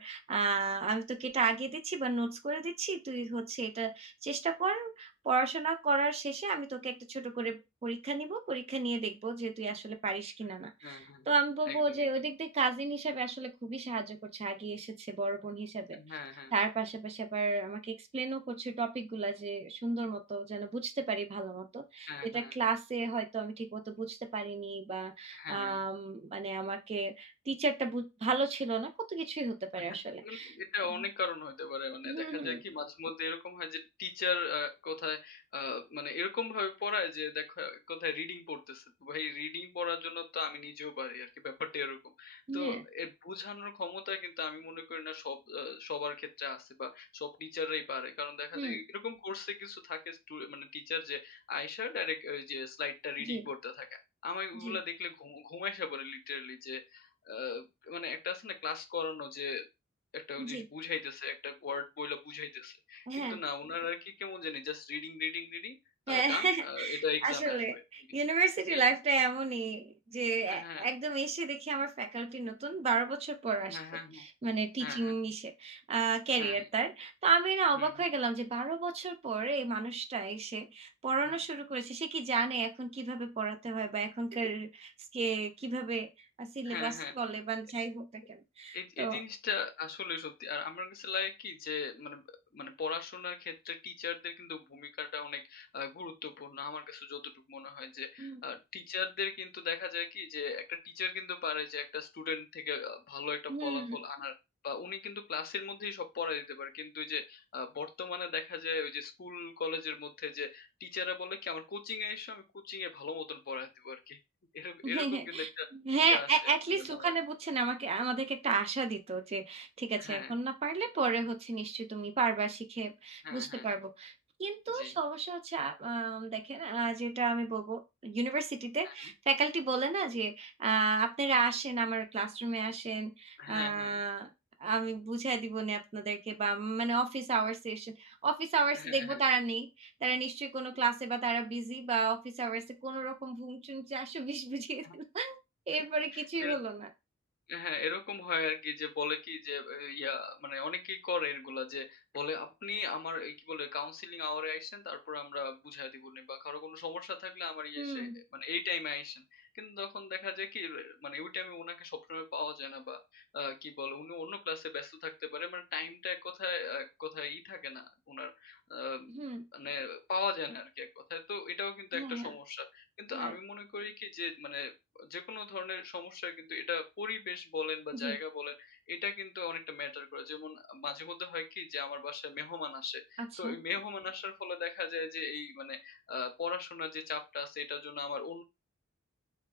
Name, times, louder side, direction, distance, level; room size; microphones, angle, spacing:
voice 1, 0.0-16.0 16.5-30.5 32.0-32.6 42.5-42.8 48.5-48.8 53.3-53.4 54.6-54.8 60.4-60.6 63.1-63.4 66.1-73.8 74.1-86.1 86.4-89.2 98.2-98.4 103.5-104.0 114.8-124.1 124.4-134.3 134.6-145.4 145.7-146.9 157.8-158.2 169.1-169.4 171.9-172.3 173.1-173.3 178.0-178.2 183.2-183.6, right 4 dB, 30° right, 0.3 m, -33 dB
voice 2, 10.8-11.3 11.7-12.1 15.9-16.5 22.1-22.5 25.3-25.8 29.8-30.0 30.2-53.9 54.2-59.6 60.1-65.8 66.1-67.8 68.7-68.9 70.5-70.9 73.7-74.2 74.8-75.1 76.4-76.6 77.8-77.9 81.2-81.4 86.7-87.1 88.7-92.2 92.5-104.3 104.6-114.2 114.5-115.7 116.0-117.1 120.0-120.3 123.2-123.7 124.7-124.9 128.8-128.9 133.4-134.0 138.7-139.2 144.8-144.9 146.1-146.6 147.5-169.2 169.5-174.7 175.0-188.4, left 5 dB, 50° left, 0.5 m, -38 dB
3.5 x 2.2 x 2.3 m
head